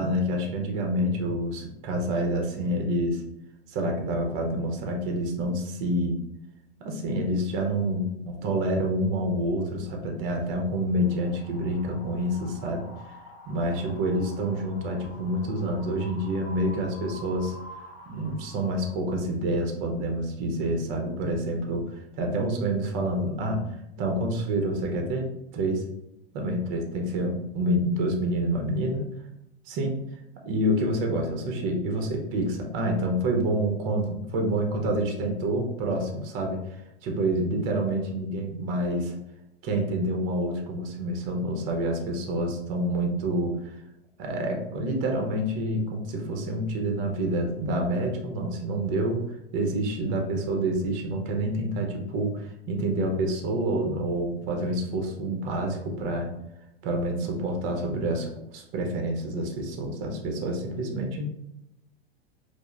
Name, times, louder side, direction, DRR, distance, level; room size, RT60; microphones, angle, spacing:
voice 1, 0.0-3.2 3.7-6.2 6.8-12.9 13.5-17.5 18.1-23.6 24.0-25.8 26.3-29.0 29.7-30.0 30.4-39.1 39.6-43.8 44.2-49.2 49.5-56.3 56.8-61.3, right 1 dB, 40° right, 2 dB, 0.7 m, -28 dB
Wind, 10.8-18.9, left 1 dB, 25° left, 0.7 m, -47 dB
4.8 x 2.1 x 2.4 m, 0.85 s
hypercardioid pair, 100°, 32 cm